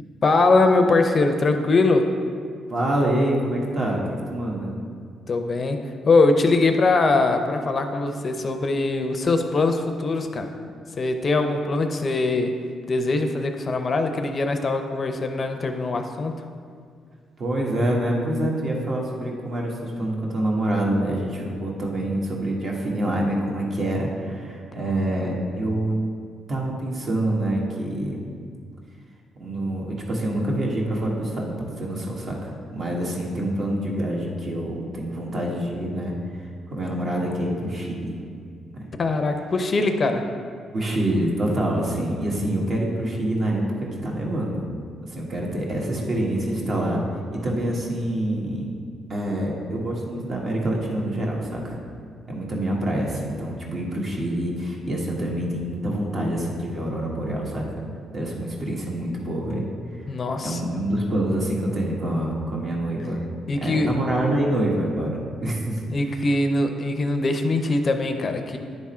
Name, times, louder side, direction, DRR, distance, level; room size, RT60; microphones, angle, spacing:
voice 1, 0.2-2.1 5.3-10.5 11.0-12.5 12.9-16.4 38.9-40.2 60.1-60.6 63.5-64.0 65.9-68.6, left 3 dB, 40° left, 6 dB, 0.5 m, -22 dB
voice 2, 2.7-4.0 4.3-4.7 17.4-26.0 26.5-28.3 29.4-38.2 38.7-38.9 40.7-44.6 45.0-47.0 47.4-48.7 49.1-51.8 52.3-57.6 58.1-59.6 60.4-63.2 63.6-65.8, right 1 dB, 50° right, -2 dB, 1.4 m, -26 dB
9.4 x 3.6 x 4.3 m, 2.1 s
cardioid pair, 90°, 0 cm